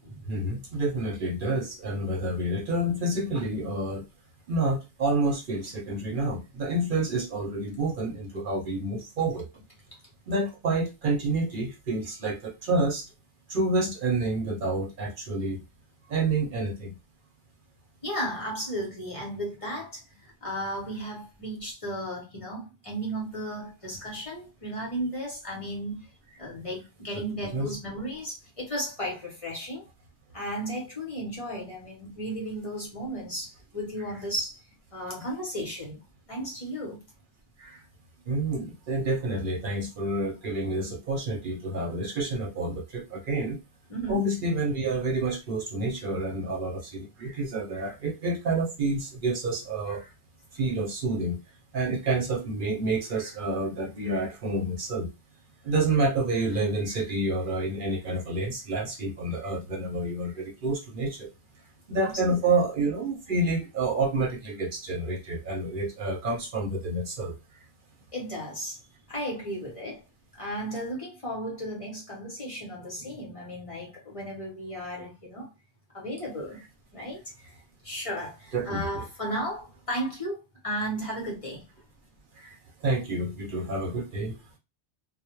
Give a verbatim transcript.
Mhm. Definitely it does, and whether we return physically or not almost feels secondary now. The influence is already woven into how we move forward. That quiet continuity feels like the trust, truest ending without actually ending anything. Yeah, absolutely. And with that, uh, we have reached the you know ending of the discussion regarding this. I mean, uh, like getting back those Yes. memories, it was quite refreshing, and I truly enjoyed. I mean, reliving those moments with you on this uh, conversation. Thanks to you. Mm, then definitely, thanks for giving me this opportunity to have a discussion about the trip again. Hmm. Obviously, when we are very much close to nature and a lot of scenic beauties are there, it, it kind of feels gives us a feel of soothing, and it kind of ma- makes us uh, that we are at home itself. It doesn't matter where you live in city or uh, in any kind of a lands- landscape on the earth. Whenever you are very close to nature, that kind of Absolutely. a you know feeling uh, automatically gets generated and it uh, comes from within itself. It does. I agree with it. And uh, looking forward to the next conversation on the same. I mean, like whenever we are, you know, available, right? Sure. Uh, Definitely. For now, thank you and have a good day. Thank you. You too. Have a good day.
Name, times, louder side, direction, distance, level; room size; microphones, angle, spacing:
voice 1, 0.3-4.0 4.5-9.5 10.3-13.1 13.5-15.6 16.1-16.9 27.1-27.7 34.0-34.2 35.2-35.3 37.6-37.8 38.3-43.6 44.1-50.1 50.5-51.4 51.7-55.1 55.6-61.3 61.9-67.3 76.5-76.7 78.5-79.4 82.4-84.4, right 2 dB, 60° right, 0.7 m, -29 dB
voice 2, 18.0-26.1 26.4-29.8 30.3-34.6 34.9-36.0 36.3-37.0 43.9-44.2 62.0-62.4 68.1-68.8 69.1-70.0 70.3-75.5 75.9-76.6 76.9-77.6 77.8-81.7, equal, 35° left, 0.9 m, -34 dB
2.2 x 2.0 x 2.9 m
omnidirectional pair, 1.0 m